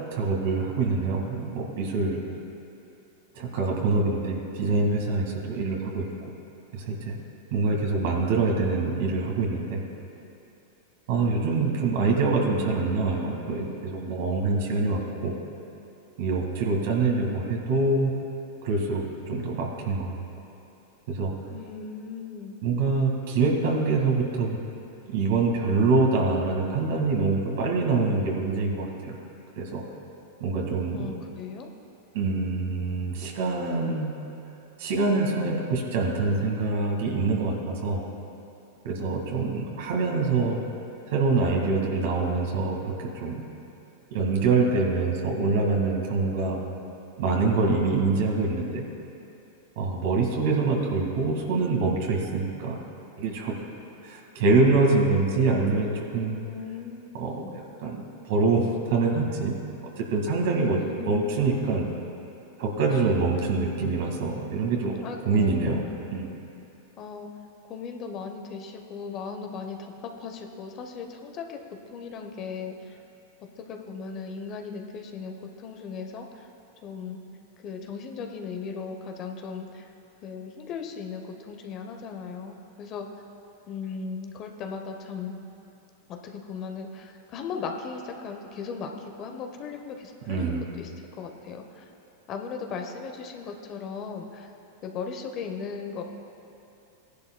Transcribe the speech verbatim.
작업을 하고 있는데요. 어, 미술 작가가 본업인데 디자인 회사에서도 일을 하고 있고, 그래서 이제 뭔가를 계속 만들어야 되는 일을 하고 있는데, 아 요즘 좀 아이디어가 좀 잘 안 나와요. 계속 멍한 시간이 많고, 이 억지로 짜내려고 해도 그럴수록 좀 더 막히는 것 같아요. 그래서 뭔가 기획 단계에서부터 이건 별로다라는 판단이 너무 빨리 나오는 게 문제인 것 같아요. 그래서 뭔가 좀 어, 그래요? 음, 시간, 시간을 손해보고 싶지 않다는 생각이 있는 것 같아서, 그래서 좀 하면서 새로운 아이디어들이 나오면서 그렇게 좀 연결되면서 올라가는 경우가 많은 걸 이미 인지하고 있는데, 어, 머릿속에서만 돌고 손은 멈춰 있으니까 이게 좀 게을러진 건지 아니면 조금 어, 약간 버릇하는 건지, 어쨌든 창작이 멈추니까 벽까지 좀 멈춘 느낌이라서 이런 게 좀 고민이네요. 음. 아, 고민도 많이 되시고 마음도 많이 답답하시고, 사실 창작의 고통이란 게 어떻게 보면은 인간이 느낄 수 있는 고통 중에서 좀 그 정신적인 의미로 가장 좀 그 힘들 수 있는 고통 중에 하나잖아요. 그래서 음 그럴 때마다 참 어떻게 보면은 한 번 막히기 시작하면 계속 막히고, 한 번 풀리면 계속 풀리는 것도 음, 있을 것 같아요. 아무래도 말씀해 주신 것처럼 그 머릿속에 있는 것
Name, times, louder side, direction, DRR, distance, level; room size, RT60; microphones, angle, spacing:
voice 1, 0.1-2.2 3.4-6.3 6.7-7.2 7.5-9.8 11.1-15.4 16.2-18.1 18.6-20.1 21.1-21.3 22.6-24.6 25.1-29.2 29.6-29.8 30.4-31.1 32.1-34.2 34.8-38.0 38.8-40.6 41.1-43.4 44.1-46.6 47.2-48.8 49.8-52.8 53.2-53.6 54.0-56.4 57.1-59.6 60.0-61.9 62.6-64.9 65.3-65.8 66.1-66.3 90.3-90.6, right 3 dB, 65° right, 0 dB, 1.8 m, -25 dB
voice 2, 21.5-22.6 30.9-31.7 56.4-57.0 57.4-57.6 60.8-61.7 62.8-63.5 65.0-65.8 67.0-67.3 67.6-71.6 71.9-72.9 73.6-76.5 76.8-77.2 77.6-79.9 80.2-83.1 83.7-85.4 86.1-91.8 92.3-94.5 94.8-96.0, left 5 dB, 40° left, 4 dB, 0.9 m, -37 dB
15.5 x 10.5 x 2.2 m, 2.8 s
hypercardioid pair, 115°, 0 cm